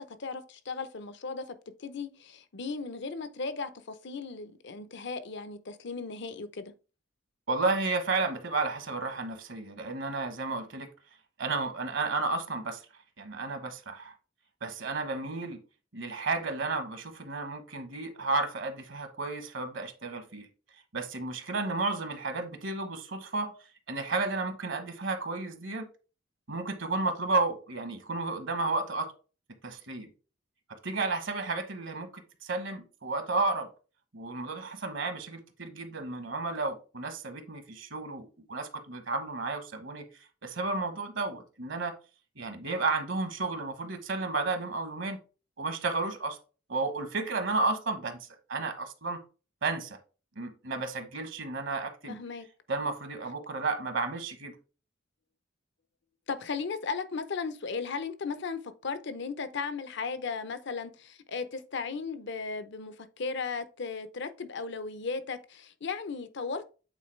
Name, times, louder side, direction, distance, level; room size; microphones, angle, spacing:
voice 1, 0.0-6.7 52.1-52.5 56.3-66.7, left 4 dB, 65° left, 0.7 m, -36 dB
voice 2, 7.5-10.9 11.4-12.8 13.2-14.1 14.6-15.6 15.9-20.5 20.9-23.5 23.9-25.9 26.5-29.1 29.6-30.1 30.8-33.7 34.1-40.0 40.4-41.9 42.4-45.2 45.6-46.4 46.7-48.2 48.5-49.2 49.6-50.0 50.4-52.2 52.7-54.5, right 3 dB, 70° right, 1.1 m, -32 dB
8.3 x 4.0 x 3.2 m
head